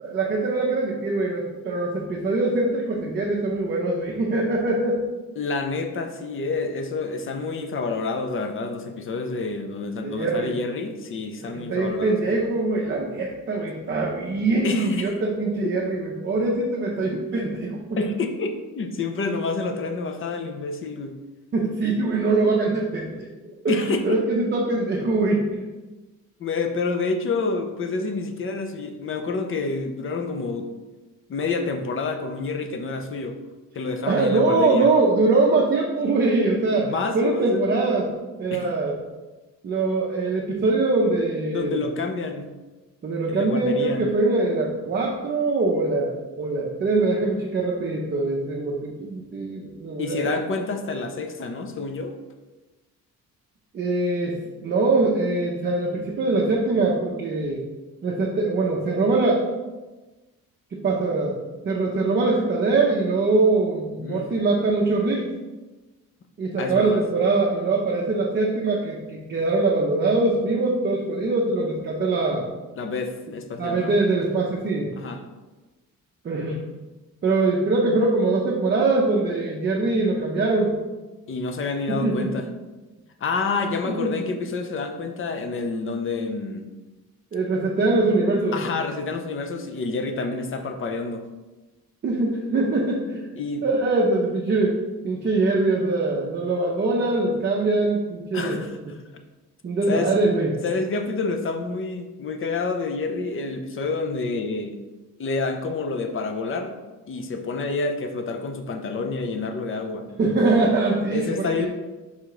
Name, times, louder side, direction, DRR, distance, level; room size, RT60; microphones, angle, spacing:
voice 1, 0.0-5.0 10.0-10.6 11.4-17.8 21.5-25.5 34.0-38.1 38.4-38.9 39.6-41.8 43.0-50.3 53.7-57.6 58.0-59.4 60.7-61.4 61.6-65.2 66.4-72.5 73.6-74.9 76.2-76.6 77.2-80.7 81.9-82.3 83.8-84.1 87.3-88.6 92.0-93.3 93.6-98.6 99.6-100.5 110.2-111.7, right 3 dB, 30° right, -2 dB, 0.6 m, -23 dB
voice 2, 5.4-12.2 14.6-15.1 15.6-15.7 18.0-21.1 23.7-24.0 26.4-30.7 31.3-33.4 33.7-34.9 36.8-37.6 38.5-38.7 41.5-42.5 43.3-44.0 50.0-52.2 64.0-64.2 66.6-67.0 72.7-74.0 75.0-75.2 81.3-82.5 83.2-86.7 88.5-91.3 93.4-93.7 98.3-98.8 99.9-100.1 100.6-104.8 105.2-106.8 107.1-110.1 111.1-111.7, left 3 dB, 35° left, 6 dB, 0.6 m, -28 dB
5.6 x 3.7 x 4.8 m, 1.2 s
cardioid pair, 175°, 36 cm